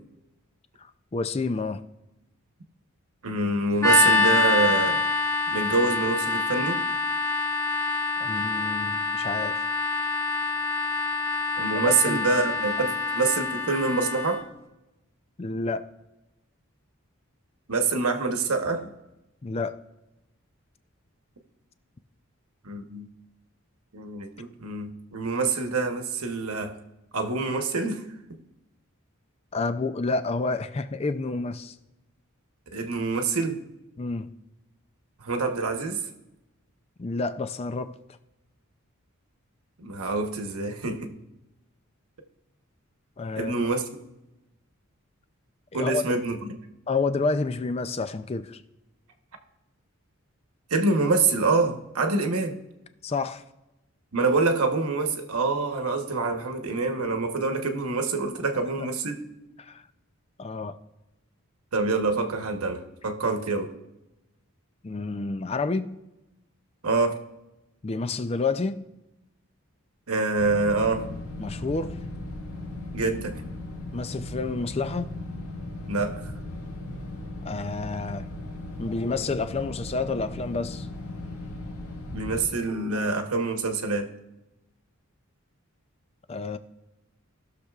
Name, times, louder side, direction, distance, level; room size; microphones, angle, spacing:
voice 1, 0.8-1.8 8.2-9.6 11.7-12.2 15.4-15.9 19.4-19.8 29.5-31.8 34.0-34.3 37.0-37.9 43.2-43.5 45.7-46.0 46.9-48.6 53.0-53.4 59.6-59.9 60.4-60.8 64.8-66.0 67.8-68.8 71.4-72.0 73.9-75.1 77.4-78.3 78.8-80.9 86.3-86.6, left 3 dB, 25° left, 0.4 m, -29 dB
voice 2, 3.2-5.0 5.5-6.8 11.6-14.4 17.7-18.9 22.6-23.1 23.9-26.7 27.1-28.0 28.3-28.4 32.7-33.6 35.2-36.0 39.8-41.1 43.4-43.8 45.7-46.4 50.7-52.5 54.1-59.2 61.7-63.7 66.8-67.1 70.1-71.1 72.9-73.4 75.9-76.3 82.1-84.1, right 3 dB, 80° right, 1.1 m, -26 dB
sound 1, 3.8-14.4, left 3 dB, 10° left, 1.0 m, -26 dB
sound 2, 70.4-82.4, left 2 dB, 85° left, 1.7 m, -37 dB
19.5 x 6.6 x 2.4 m
head